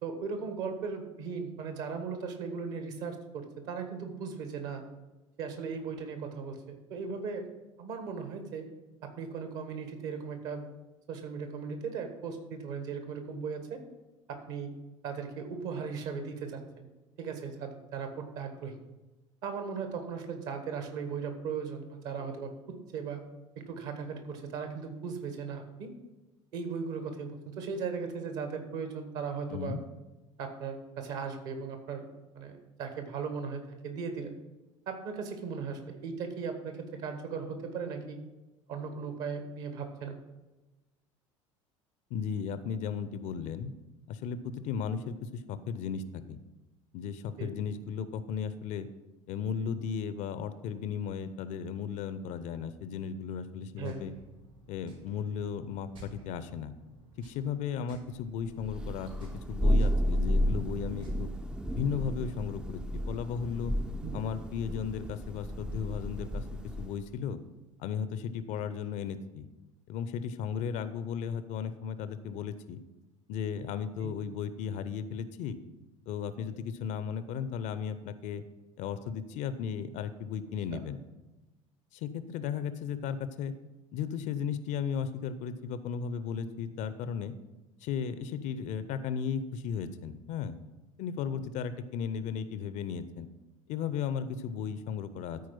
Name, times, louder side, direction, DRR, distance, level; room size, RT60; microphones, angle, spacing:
voice 1, 0.0-4.8 5.4-7.5 7.8-8.7 9.0-10.7 11.1-13.8 14.3-14.7 15.0-16.9 17.2-18.7 19.4-23.2 23.5-25.9 26.5-29.8 30.4-32.0 32.3-34.4 34.9-38.2 38.7-40.1 47.4-47.5 53.8-54.0 64.0-64.1 74.0-74.1, right 5 dB, 55° right, 6 dB, 1.7 m, -37 dB
voice 2, 29.5-29.8 42.1-43.7 44.1-46.4 46.9-48.9 49.3-54.1 54.7-56.7 57.2-61.3 61.7-62.8 63.1-63.7 64.1-66.4 66.8-67.4 67.8-69.5 69.9-72.8 73.3-75.6 76.1-78.4 78.8-81.0 81.9-83.5 83.9-87.3 87.8-90.6 91.0-93.3 93.7-95.4, left 7 dB, 45° left, 13 dB, 0.7 m, -35 dB
sound 1, 53.8-61.8, right 1 dB, 75° right, 3.7 m, -56 dB
Thunder, 58.6-67.0, equal, 5° right, 0.5 m, -32 dB
13.5 x 4.7 x 5.9 m, 1.1 s
figure-of-eight pair, 70°, 17 cm